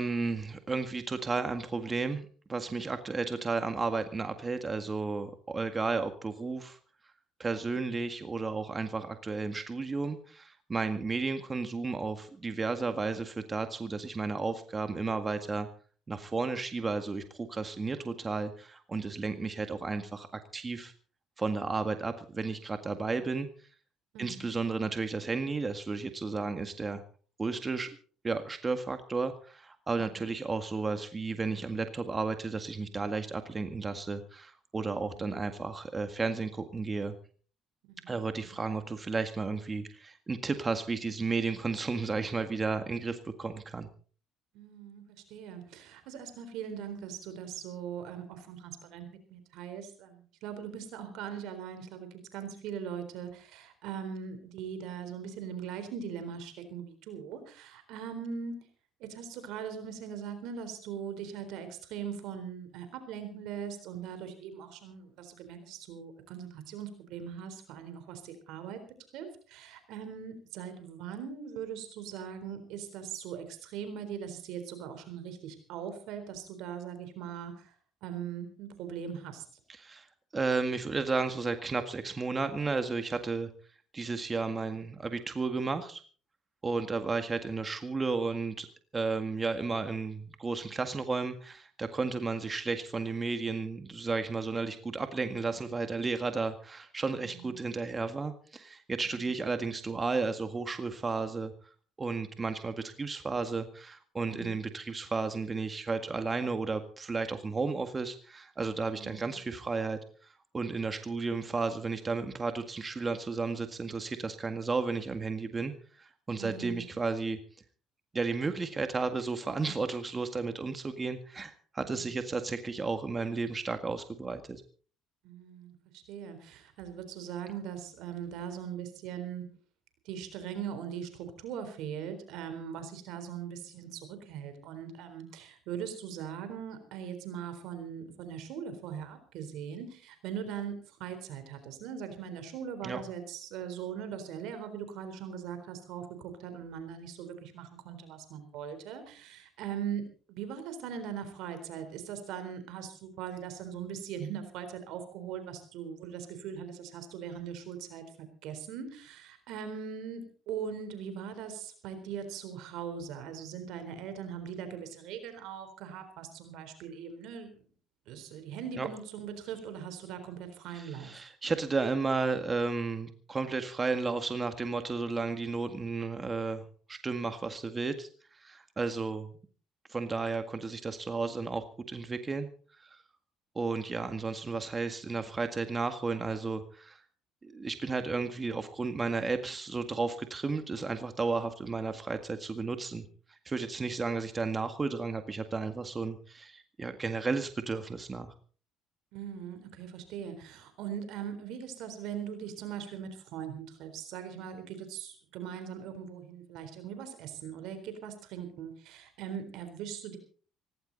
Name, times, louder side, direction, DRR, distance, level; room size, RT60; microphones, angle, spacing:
voice 1, 0.0-6.8 7.4-15.7 16.1-20.3 20.5-20.9 21.4-23.5 24.2-27.0 27.4-27.9 28.2-37.1 38.1-43.9 79.7-80.1 80.3-83.5 83.9-86.0 86.6-88.7 88.9-101.5 102.0-117.4 118.1-124.6 142.8-143.0 168.8-168.9 170.7-179.3 179.9-182.5 182.8-183.0 183.6-187.0 187.4-198.3, right 4 dB, 30° right, 8 dB, 1.8 m, -33 dB
voice 2, 24.1-24.5 30.0-30.2 35.0-35.4 37.9-38.6 44.5-58.6 59.0-68.8 69.1-77.7 78.0-79.4 97.2-97.6 99.1-99.3 104.3-104.6 109.0-109.4 116.4-116.9 121.9-122.3 125.2-125.7 126.1-129.5 130.1-158.0 158.4-167.5 168.1-171.1 199.1-210.2, right 8 dB, 75° right, 9 dB, 3.9 m, -40 dB
18.0 x 17.0 x 4.1 m, 0.42 s
supercardioid pair, 80°, 0 cm